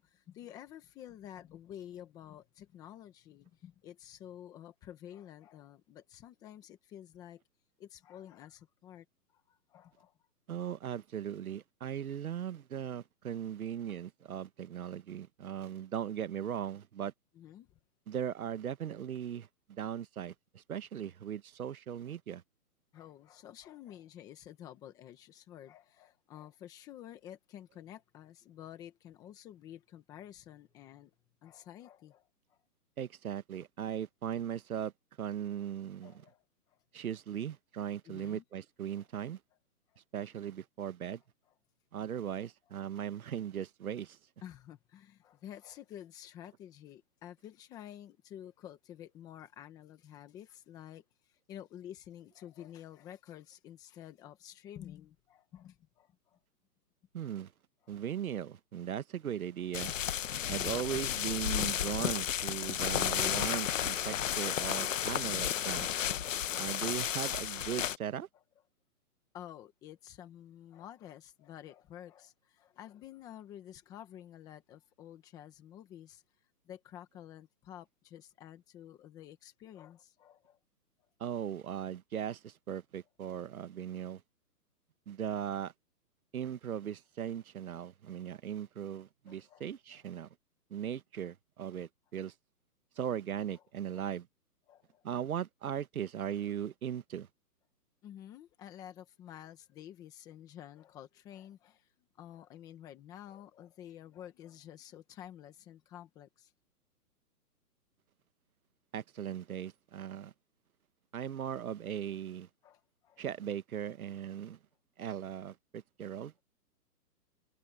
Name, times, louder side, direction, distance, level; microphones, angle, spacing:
voice 1, 0.0-7.4 7.8-9.0 9.3-10.1 17.3-17.8 22.9-31.1 31.4-32.6 36.0-36.8 38.0-38.4 38.9-39.1 44.4-56.4 57.8-58.2 60.5-60.8 68.3-68.4 69.3-76.2 76.6-80.6 89.3-90.0 93.5-93.6 93.9-94.1 94.7-95.0 98.0-101.9 102.2-106.5 112.6-113.2, left 11 dB, 10° left, 1.1 m, -51 dB
voice 2, 10.5-17.1 18.1-22.4 33.0-34.9 35.2-36.1 36.9-39.4 40.1-41.2 41.9-44.2 57.1-57.5 57.9-59.9 60.5-65.9 66.6-68.3 81.2-84.2 85.1-85.7 86.3-90.3 90.7-92.3 93.0-94.3 95.0-97.3 108.9-110.3 111.1-112.5 113.2-114.6 115.0-116.3, right 9 dB, 60° right, 1.4 m, -38 dB
sound 1, 59.7-68.0, left 9 dB, 50° left, 1.1 m, -33 dB
hypercardioid pair, 170°, 48 cm